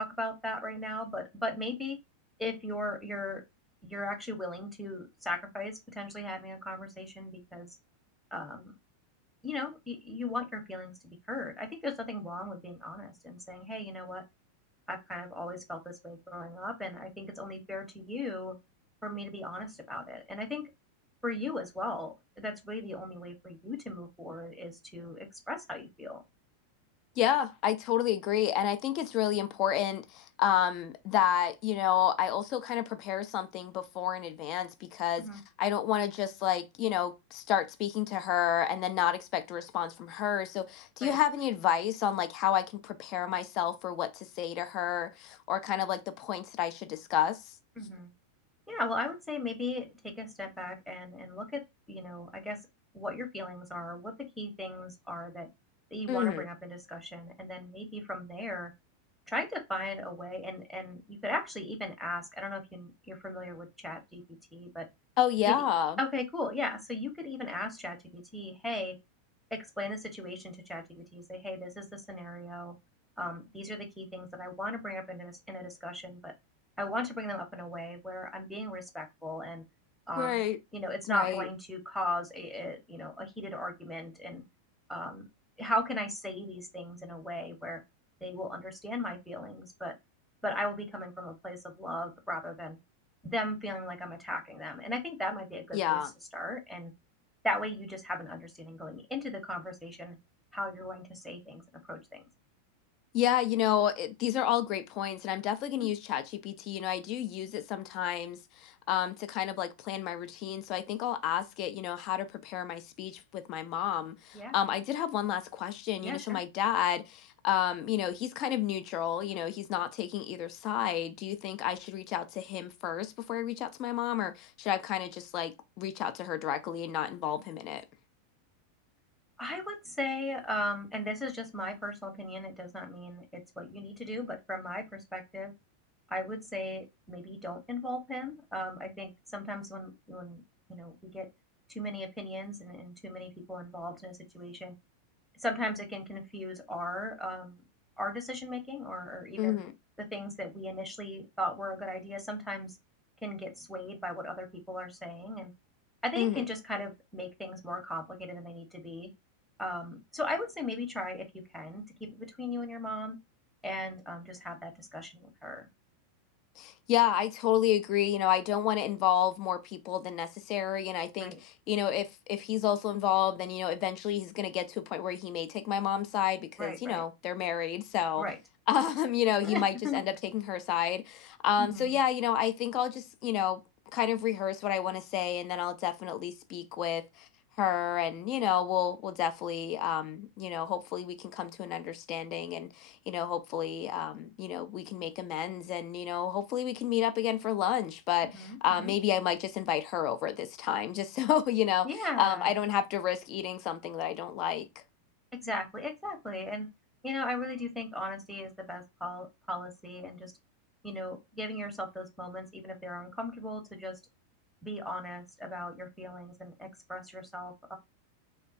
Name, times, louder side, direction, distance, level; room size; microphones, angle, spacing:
voice 1, 0.0-2.0 2.4-3.4 3.8-7.7 8.3-8.7 9.4-14.2 14.9-18.6 19.0-20.7 21.2-26.2 35.2-35.4 41.0-41.2 47.8-48.1 48.7-52.6 52.9-55.5 55.9-58.7 59.3-64.2 64.5-64.9 65.5-65.6 66.0-69.0 69.5-72.8 73.2-76.3 76.8-79.6 80.1-80.4 80.7-84.4 84.9-85.3 85.6-87.8 88.2-90.0 90.4-92.8 93.2-96.0 96.3-96.9 97.4-100.2 100.5-101.6 101.9-102.2 105.8-105.9 114.3-114.5 116.0-116.4 129.4-135.5 136.1-140.4 140.7-141.3 141.7-144.7 145.4-147.6 148.0-149.6 150.0-152.8 153.2-155.5 156.0-159.1 159.6-163.2 163.6-165.7 171.2-171.4 176.6-177.1 178.2-178.4 179.4-180.0 181.6-182.0 198.3-198.9 201.8-202.5 205.3-206.7 207.0-210.3 210.8-214.0 214.6-217.8, left 1 dB, ahead, 0.8 m, -37 dB
voice 2, 27.2-35.2 35.6-47.4 56.1-56.4 65.2-66.0 80.2-80.6 81.1-81.5 95.7-96.1 103.1-127.8 149.4-149.7 156.2-156.4 166.6-178.2 178.7-183.6 183.9-187.3 187.6-201.9 202.2-204.7, left 11 dB, 40° left, 0.5 m, -30 dB
3.3 x 2.2 x 2.5 m
figure-of-eight pair, 90°, 0 cm